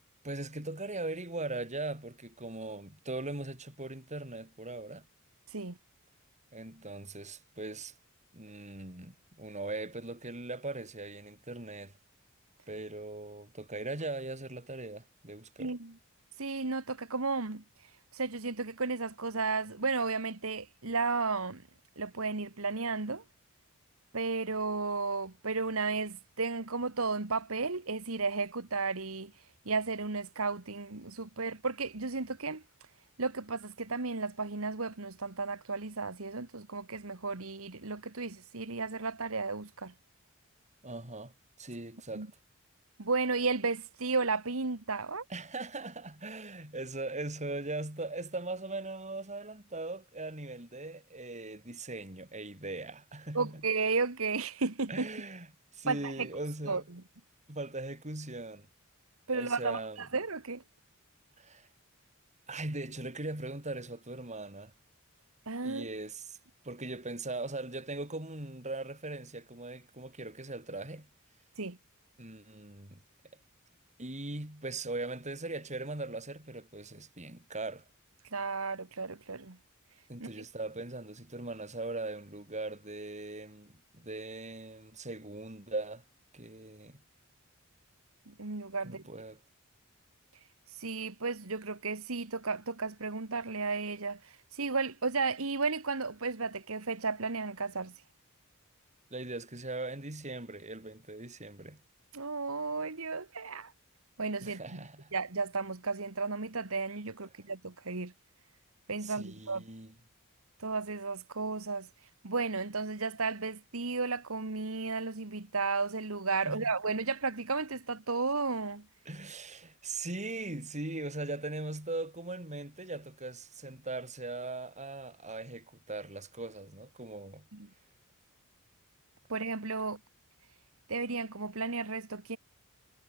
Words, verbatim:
Pues es que tocaría averiguar allá, porque como todo lo hemos hecho por internet por ahora, Sí, entonces pues mm, uno ve pues lo que le aparece ahí en internet, pero toca ir allá y hacer la tarea de buscar. sí, sí, no toca como, o sea, yo siento que con esas cosas, bueno, obviamente la, lo pueden ir planeando, pero, pero una vez tengan como todo en papel, es ir a ejecutar y, y hacer un scouting súper, porque yo siento que lo que pasa es que también las páginas web no están tan actualizadas y eso, entonces como que es mejor ir, lo que tú dices, ir y hacer la tarea de buscar. Ajá, sí, exacto. Bueno, y el vestido, la pinta, ¡ah! Eso, eso ya está, está más o menos adelantado a nivel de eh, diseño e idea. Ok, ok. Falta Sí, o sea, ejecución. falta ejecución. ¿Pero O lo vas a mandar sea, a hacer o qué? ay, de hecho le quería preguntar eso a tu hermana. Ah, Y es porque yo pensaba, o sea, yo tengo como una referencia como de cómo quiero que sea el traje. sí. Mm, y pues obviamente sería chévere mandarlo a hacer, pero pues es bien caro. Claro, claro, claro. No, Entonces yo estaba pensando si tu hermana sabrá de un lugar de, de segunda que en lugar uno de qué. pueda... Sí, pues yo creo que sí, toca, tocas preguntarle a ella. Sí, igual, o sea, y bueno, y cuando, pues espérate, ¿qué fecha planean casarse? La idea es que sea en diciembre, el veinte de diciembre. Ay, Dios. Bueno, sí, entonces ya, ya estamos casi entrando a mitad de año, yo creo que ya toca ir pensando to- Sí, todas esas cosas. Bueno, entonces ya está el vestido, la comida, los invitados, el lugar, o sea, bueno, ya prácticamente está todo. sí, sí, o sea, ya tenemos todo como en mente, ya toca es sentarse a, a, a ejecutar las cosas, ¿no? Como, Por ejemplo, deberían como planear resto.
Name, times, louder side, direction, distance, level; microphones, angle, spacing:
voice 1, 0.2-5.1 6.5-7.9 8.3-11.9 12.7-15.7 40.8-42.3 45.3-53.6 54.9-55.5 55.7-56.9 57.5-58.7 59.3-60.0 61.4-61.7 62.5-64.7 65.6-66.4 66.6-71.1 72.2-73.0 74.0-77.8 80.1-86.0 86.3-87.0 88.8-89.4 99.1-101.8 104.4-105.1 109.0-109.9 116.5-116.7 119.1-127.5, right 2 dB, 35° right, 7.3 m, -40 dB
voice 2, 15.6-15.9 16.4-17.6 18.1-21.6 22.0-23.2 24.1-29.3 29.6-32.6 33.2-39.9 42.1-42.3 43.0-45.2 53.3-55.1 55.9-56.3 56.7-57.0 59.3-60.6 65.5-65.9 71.6-71.8 78.3-79.6 80.2-80.3 88.3-89.0 90.8-97.9 102.1-103.7 104.2-104.9 105.1-108.1 108.9-109.6 110.6-111.9 112.2-118.9 127.5-127.7 129.3-130.0 130.9-132.4, right 4 dB, 70° right, 1.7 m, -33 dB
head